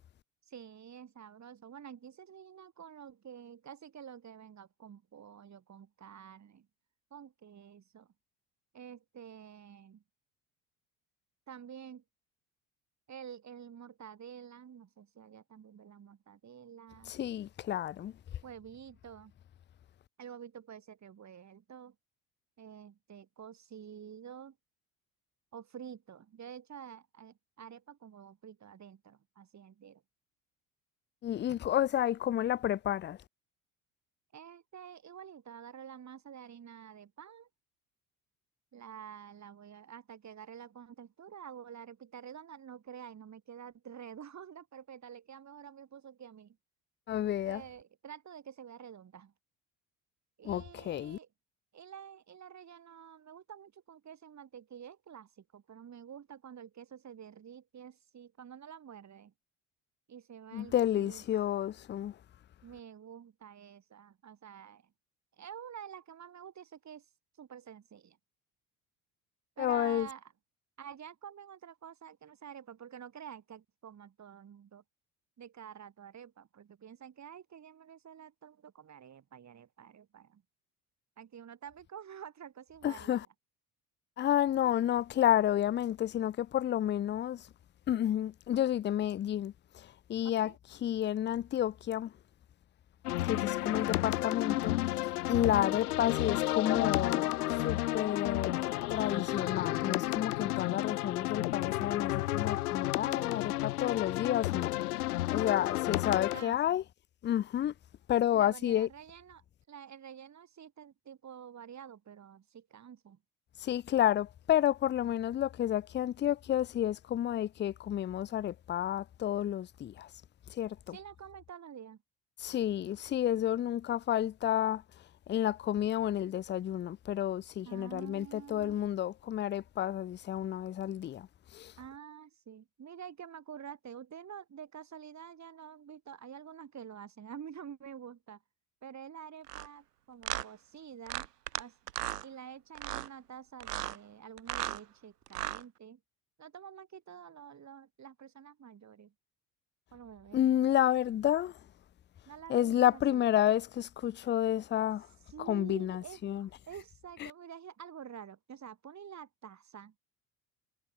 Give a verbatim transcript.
Sí, es sabroso. Bueno, aquí se rellena con lo que, casi que lo que venga, con pollo, con carne, con queso. Este, también el, el mortadela, no sé si allá también ve la mortadela, Sí, claro. huevito. El huevito puede ser revuelto, este, cocido o frito. Yo he hecho a- a- arepa con huevo frito adentro, así entero. Y, y, o sea, ¿y cómo la preparas? Este, igualito, agarro la masa de harina de pan, la, la voy a- hasta que agarre la contextura, hago la arepita redonda, no creáis, no me queda redonda perfecta, le queda mejor a mi esposo que a mí. A ver. Eh, trato de que se vea redonda. Ok. Y, y la, y la relleno, me gusta mucho con queso y mantequilla, es clásico, pero me gusta cuando el queso se derrite así, cuando no la muerde y se va el quesito. Delicioso. Me gusta esa, o sea, es una de las que más me gusta y sé que es súper sencilla. Pero Pero es, a- allá comen otra cosa que no sea arepa, porque no crean que aquí coma todo el mundo de cada rato arepa, porque piensan que, ay, que allá en Venezuela todo el mundo come arepa y arepa, arepa. Aquí uno también come otra cosa y varía. ah, no, no, claro, obviamente, sino que por lo menos yo soy de Medellín y ¿Ok? aquí en Antioquia, que es como el departamento, la arepa sí es como súper tradicional, no es como que en todas las regiones del país se van a hacer como comer "Ay, arepa todos los días", no. O sea, se sabe que hay, ujú, pero La así variedad de, relleno, la, el relleno existe tipo variado, pero sí cansa. sí, claro, pero por lo menos lo que es aquí en Antioquia sí es como de que comemos arepa todos los días, ¿cierto? Sí la comen todos los días. Sí, sí, eso nunca falta en la comida o en el desayuno, pero sí, generalmente todo el Ah, mundo come arepas, así sea una vez al día. ah, sí. Mira, y que me acurraste. Usted no, de casualidad ya no han visto, hay algunas que lo hacen, a mí no me gusta, pero es la arepa como cocida as- y la echan en una taza de alguna leche caliente. Lo toman más que todo lo- lo- las personas mayores o los bebés. Mm, La verdad No la había es visto la así. primera vez que escucho de esa Sí, es, combinación. exacto. Mira, es algo raro. O sea, ponen la taza.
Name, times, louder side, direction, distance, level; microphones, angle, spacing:
voice 1, 0.5-6.7 7.1-8.1 8.7-10.0 11.5-12.0 13.1-17.1 18.4-19.3 20.2-21.9 22.6-24.5 25.5-30.0 34.3-37.5 38.7-46.6 47.4-49.3 50.4-51.3 51.7-59.3 60.1-61.2 62.6-64.9 65.4-67.1 67.4-68.2 69.6-70.3 70.8-74.8 75.4-80.4 81.2-83.2 90.2-90.6 105.2-105.5 105.9-106.8 108.3-113.2 120.9-122.0 127.6-128.8 131.8-138.4 138.8-141.8 142.2-146.0 146.4-149.1 149.9-150.4 152.3-153.2 155.3-159.9, right 8 dB, 35° right, 4.8 m, -49 dB
voice 2, 17.1-18.1 31.2-33.2 47.1-47.6 50.4-51.2 60.5-62.1 69.6-70.1 82.8-83.3 84.2-87.5 87.9-90.5 90.8-92.1 93.2-104.7 105.3-106.8 107.2-107.7 108.1-108.9 113.6-120.1 120.5-121.0 122.4-124.8 125.3-131.3 131.5-131.7 150.3-151.6 152.5-155.1 155.4-156.5 157.2-157.3, left 11 dB, 25° left, 0.6 m, -30 dB
sound 1, 93.0-106.4, left 17 dB, 75° left, 0.7 m, -32 dB
sound 2, 139.5-139.7 140.2-140.5 141.1-141.6 141.9-142.2 142.8-143.1 143.6-144.0 144.4-144.8 145.3-145.6, right 13 dB, 85° right, 0.6 m, -36 dB
figure-of-eight pair, 60°, 46 cm